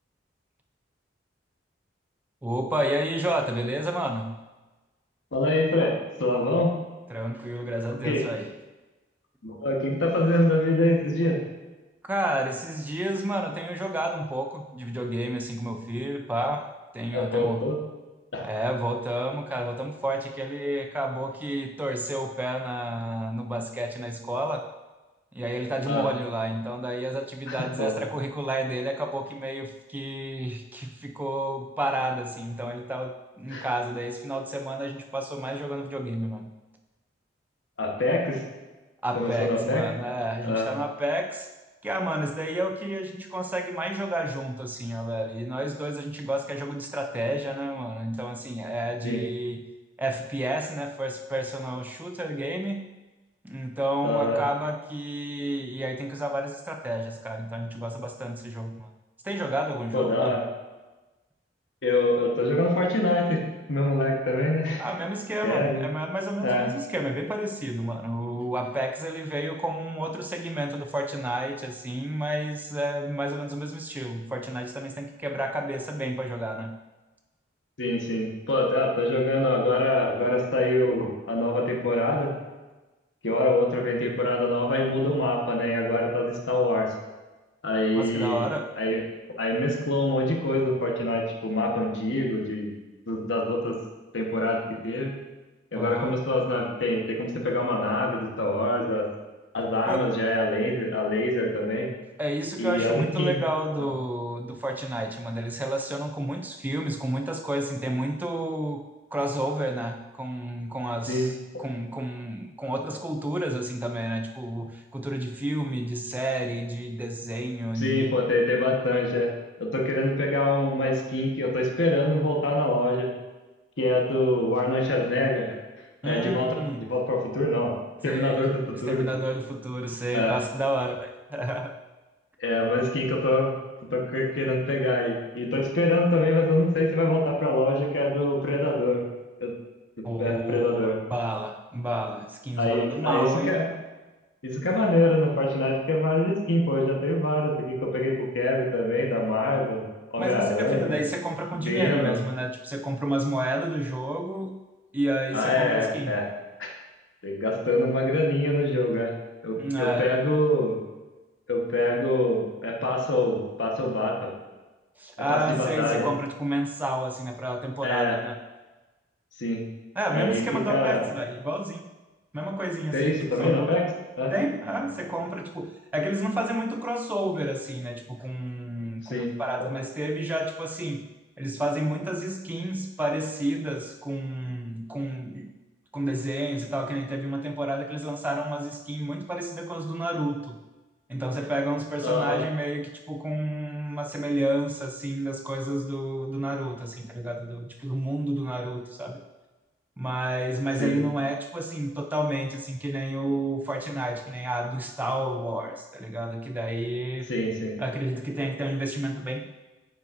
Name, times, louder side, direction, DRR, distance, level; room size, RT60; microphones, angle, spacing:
voice 1, 2.4-4.4 7.1-8.5 12.0-17.7 18.4-24.7 25.3-36.5 39.0-41.5 41.8-49.6 50.0-52.9 53.4-58.9 59.2-60.4 64.8-76.7 87.9-88.7 95.7-96.2 99.9-100.2 102.2-108.8 109.1-118.2 126.0-126.9 128.0-128.4 128.9-131.7 140.0-143.6 150.2-154.5 154.9-156.2 159.6-160.1 165.0-168.4 170.0-171.8 172.3-173.9 174.3-181.0 181.4-185.5 185.9-190.6 191.1-199.2 200.0-207.3 207.8-209.5, right 1 dB, 10° right, 4 dB, 0.4 m, -30 dB
voice 2, 5.3-6.7 8.0-8.2 9.4-11.4 17.1-17.8 18.3-18.5 25.9-26.1 27.5-27.9 33.5-33.7 37.8-38.4 39.1-39.8 40.4-40.7 49.0-49.2 54.0-54.4 59.9-60.4 61.8-63.4 63.7-64.8 65.4-65.8 66.4-66.7 77.8-82.3 83.2-86.9 87.6-88.4 88.8-89.0 89.4-92.7 93.1-93.7 94.1-95.1 95.7-99.1 99.5-101.9 102.6-103.4 111.1-111.3 111.5-111.6 117.8-119.3 119.6-123.1 123.8-125.6 126.0-126.6 126.9-127.7 128.0-129.0 130.1-130.3 132.4-133.5 133.9-139.0 139.4-139.5 140.2-141.0 142.6-143.7 144.4-149.8 150.1-151.0 151.5-152.2 155.3-156.3 156.6-156.7 157.2-159.1 159.4-160.8 161.5-164.3 165.3-166.1 167.8-168.2 169.4-169.6 170.1-171.0 172.9-173.9 174.2-174.3 179.1-179.3 179.6-179.7 192.0-192.4 200.8-201.0 207.3-207.7, left 1 dB, 85° left, 0 dB, 1.2 m, -25 dB
8.9 x 5.5 x 2.6 m, 1.1 s
head